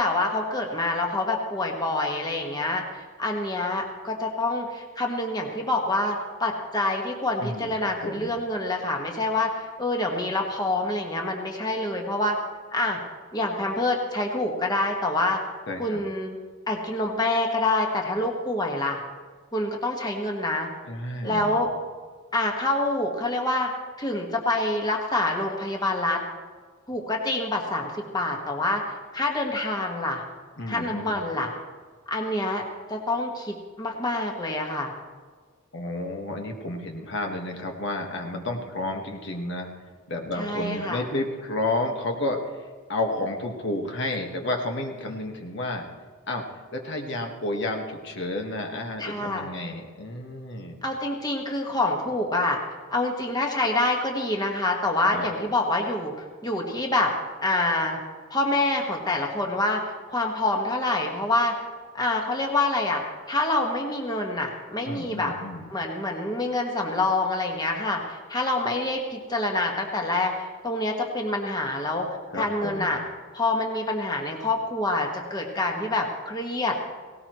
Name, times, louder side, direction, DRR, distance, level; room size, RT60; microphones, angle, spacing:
voice 1, 0.0-12.4 12.7-13.0 13.3-15.4 15.8-16.4 16.7-19.0 19.5-20.7 21.2-21.7 22.3-23.7 24.0-26.2 26.9-30.2 30.7-31.5 32.1-32.6 32.9-34.9 40.3-41.0 49.0-49.5 50.8-52.6 52.9-57.1 57.4-58.0 58.3-61.5 61.9-63.0 63.3-65.3 65.7-72.1 72.3-73.0 73.3-76.8, left 2 dB, 20° left, 1 dB, 1.6 m, -26 dB
voice 2, 7.4-7.7 8.0-8.3 15.7-16.0 20.9-21.6 30.6-31.2 35.7-39.7 40.1-45.8 46.3-46.4 46.7-50.7 55.1-55.2 64.8-65.7 72.3-72.9, left 2 dB, 60° left, 2 dB, 1.6 m, -31 dB
18.0 x 18.0 x 3.1 m, 1.5 s
head